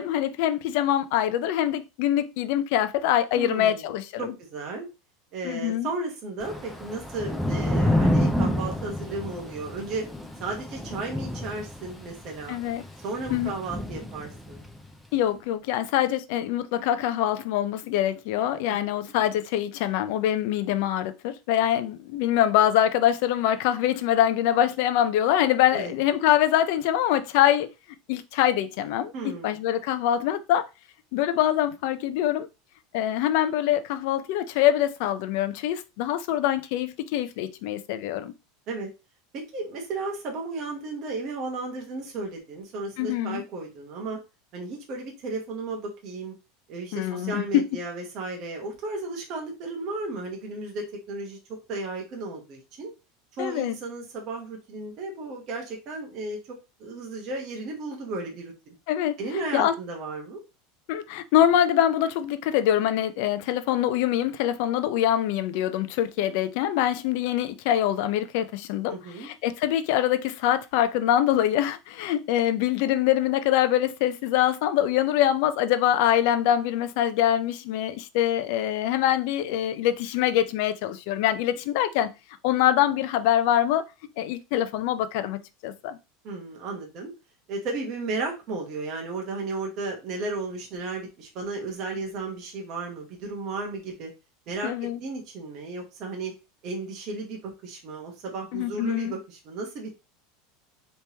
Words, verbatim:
Hani, hem pijamam ayrıdır hem de günlük giydiğim kıyafet ay ayırmaya Hımm, çok çalışırım. güzel. Hı Eee, hı. sonrasında peki nasıl, eee, hani, kahvaltı hazırlığı mı oluyor? Önce sadece çay mı içersin mesela? Evet. Sonra Hı mı hı. kahvaltı yaparsın? Yok, yok, yani, sadece eee, mutlaka kahvaltım olması gerekiyor. Yani, o sadece çay içemem. O benim midemi ağrıtır veya bilmiyorum bazı arkadaşlarım var, "Kahve içmeden güne başlayamam." diyorlar. Hani, ben Evet. hem kahve zaten içemem ama çay ilk çay da içemem. İlk Hımm. baş böyle kahvaltı hatta böyle bazen fark ediyorum, eee, hemen böyle kahvaltıyla çaya bile saldırmıyorum. Çayı s daha sonradan keyifli keyifli içmeyi seviyorum. Evet. Peki, mesela sabah uyandığında evi havalandırdığını söyledin, Hı sonrasında hı. çay koyduğunu ama, hani, hiç böyle bir telefonuma bakayım, eee, işte, Hımm. sosyal medya vs. o tarz alışkanlıkların var mı? Hani, günümüzde teknoloji çok da yaygın olduğu için çoğu Evet. insanın sabah rutininde bu gerçekten, eee, çok hızlıca yerini buldu böyle bir rutin. Evet. Senin Ya, as hayatında var mı? Hı. Normalde ben buna çok dikkat ediyorum. Hani, eee, telefonla uyumayayım, telefonla da uyanmayayım diyordum Türkiye'deyken. Ben şimdi yeni iki ay oldu Amerika'ya Hı taşındım. hı. E, tabii ki aradaki saat farkından dolayı, eee, bildirimlerimi ne kadar böyle sessize alsam da uyanır uyanmaz acaba ailemden bir mesaj gelmiş mi, işte, eee, hemen bir, eee, iletişime geçmeye çalışıyorum. Yani, iletişim derken onlardan bir haber var mı, eee, ilk telefonuma bakarım açıkçası. Hımm, anladım. E, tabii bir merak mı oluyor? Yani, orada, hani, orada neler olmuş, neler bitmiş, bana özel yazan bir şey var mı, bir durum var mı gibi merak Evet. ettiğin için mi yoksa, hani, endişeli bir bakış mı, o sabah Hı huzurlu bir hı. bakış mı, nasıl bir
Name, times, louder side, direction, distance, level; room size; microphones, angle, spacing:
voice 1, 0.0-4.3 5.4-5.9 12.5-12.8 13.3-13.5 15.1-27.7 28.1-30.7 31.1-32.5 32.9-38.3 43.0-43.4 46.9-47.6 53.4-53.8 58.9-59.2 59.5-59.7 60.9-82.1 82.4-83.9 84.2-86.0 94.6-95.0 98.5-99.1, left 11 dB, 60° left, 0.5 m, -24 dB
voice 2, 3.3-3.9 4.2-4.9 5.3-10.1 10.4-12.6 13.0-14.7 18.7-19.1 25.7-25.9 29.1-29.6 38.7-38.9 39.3-44.2 44.5-46.3 46.7-51.4 51.7-52.9 53.3-58.7 59.2-60.4 68.9-69.3 86.2-87.1 87.5-94.1 94.5-96.3 96.6-99.9, right 3 dB, 40° right, 1.0 m, -34 dB
Thunder / Rain, 6.4-14.8, left 1 dB, 5° left, 0.4 m, -28 dB
3.4 x 3.0 x 2.8 m
supercardioid pair, 160°, 0 cm